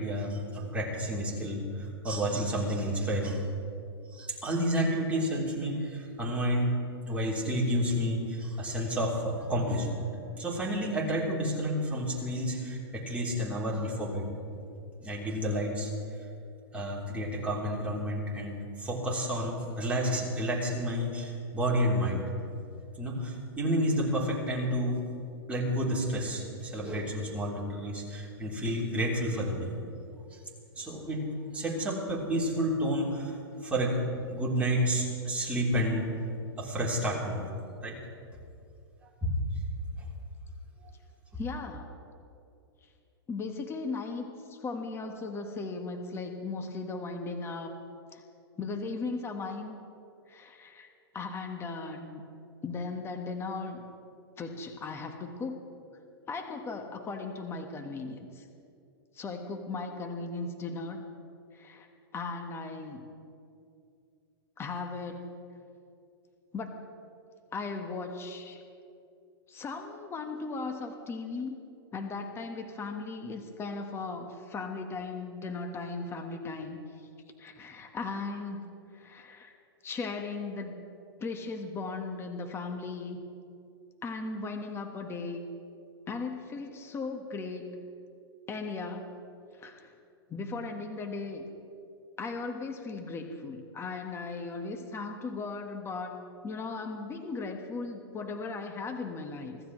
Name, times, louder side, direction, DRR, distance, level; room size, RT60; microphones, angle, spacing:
voice 1, 0.0-3.4 4.1-6.8 7.1-10.1 10.4-14.3 15.0-15.9 16.7-22.3 23.0-25.0 25.5-29.7 30.3-30.4 30.8-31.3 31.5-34.0 34.3-36.1 36.6-38.0 39.2-39.3 40.0-40.1, equal, 10° right, -4 dB, 3.7 m, -30 dB
voice 2, 41.4-41.9 43.3-47.8 48.1-48.2 48.6-49.7 50.3-52.2 52.6-53.8 54.4-55.6 56.3-58.5 59.1-61.0 61.5-61.9 62.1-63.1 64.6-65.5 66.5-66.8 67.5-68.6 69.5-71.6 71.9-77.1 77.4-79.5 79.8-80.8 81.2-83.2 84.0-85.5 86.1-87.8 88.5-89.1 89.5-89.9 90.3-91.4 92.2-99.6, left 3 dB, 20° left, 4 dB, 1.5 m, -37 dB
25.5 x 15.5 x 3.2 m, 2.6 s
hypercardioid pair, 125°, 13 cm